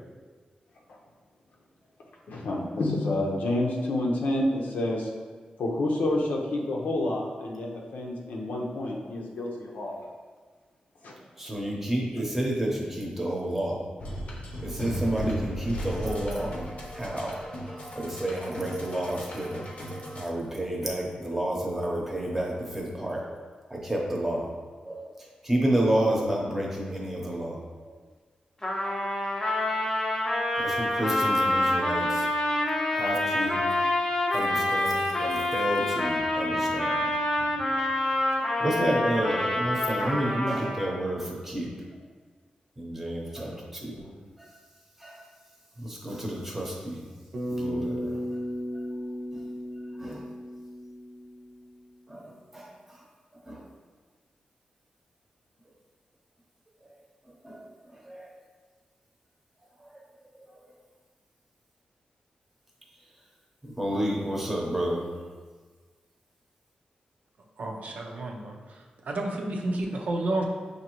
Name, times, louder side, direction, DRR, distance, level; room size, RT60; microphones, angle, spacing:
voice 1, 2.3-5.1 5.6-10.1 11.0-11.1, left 1 dB, 90° left, -1 dB, 0.7 m, -29 dB
voice 2, 11.4-13.8 14.6-16.5 16.9-17.3 17.6-19.6 20.2-23.2 23.7-24.5 24.8-25.1 25.4-27.6 30.6-32.3 32.9-33.6 34.3-37.1 37.4-37.5 38.6-41.7 42.8-44.1 44.4-44.5 45.0-45.2 45.8-47.0 47.5-48.2 50.0-50.2 52.1-52.7 53.4-53.6 57.4-57.6 58.1-58.3 63.8-65.1, right 1 dB, 10° right, -2 dB, 0.8 m, -30 dB
sound 1, 14.0-20.2, equal, 55° left, 0.7 m, -36 dB
Trumpet, 28.6-41.1, left 1 dB, 15° left, 0.6 m, -27 dB
Bass guitar, 47.3-51.7, equal, 40° right, 0.8 m, -35 dB
voice 3, 67.6-70.5, right 2 dB, 70° right, 0 dB, 0.6 m, -31 dB
6.3 x 2.7 x 3.0 m, 1.5 s
wide cardioid pair, 135°, 3 cm